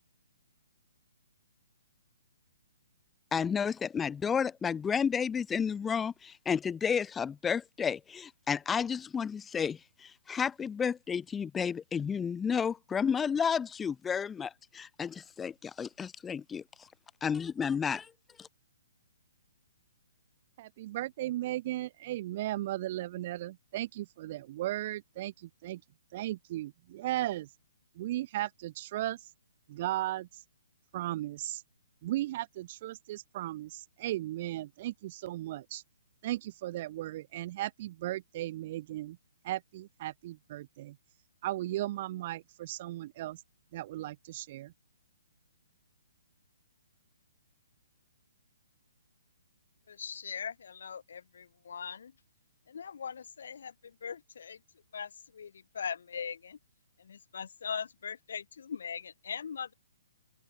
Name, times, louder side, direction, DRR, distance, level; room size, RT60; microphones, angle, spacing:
voice 1, 3.3-16.6 17.2-18.0, left 7 dB, 10° left, 2.4 m, -31 dB
voice 2, 20.6-25.8 26.1-27.5 27.9-29.2 29.7-30.3 30.9-31.6 32.0-35.8 36.2-39.2 39.4-41.0 41.4-43.4 43.7-44.7, right 15 dB, 45° right, 1.5 m, -36 dB
voice 3, 49.9-52.1 52.7-53.7 54.0-54.6 54.9-55.1 55.3-56.6 57.1-59.7, left 7 dB, 65° left, 6.4 m, -40 dB
open air
figure-of-eight pair, 135°, 0 cm